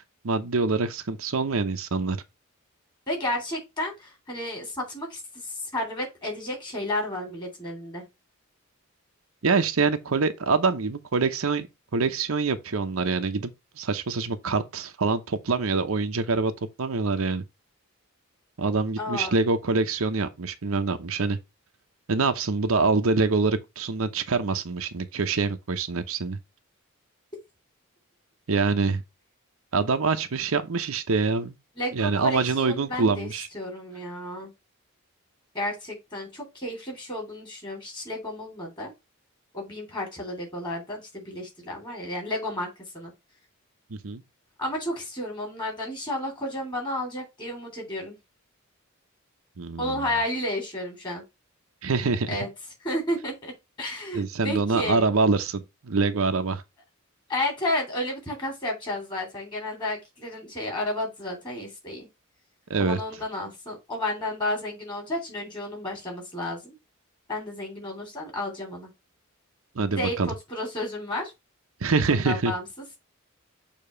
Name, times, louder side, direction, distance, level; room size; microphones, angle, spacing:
voice 1, 0.2-2.2 9.4-11.7 11.9-13.5 13.8-16.5 16.8-17.4 18.6-21.4 22.1-26.4 28.5-29.0 29.7-31.5 31.9-33.5 43.9-44.2 49.6-50.0 51.8-52.4 54.1-56.6 62.7-63.0 69.7-70.3 71.8-72.5, right 4 dB, 75° right, 0.7 m, -25 dB
voice 2, 3.1-5.2 5.7-8.0 19.0-19.3 31.8-33.3 33.5-34.5 35.5-38.9 39.5-42.7 42.9-43.1 44.6-48.1 49.8-51.2 52.3-52.5 52.8-55.0 57.3-62.1 62.8-66.8 67.3-68.9 69.9-71.3 72.1-72.6, left 1 dB, 20° left, 3.0 m, -32 dB
6.8 x 2.9 x 5.5 m
head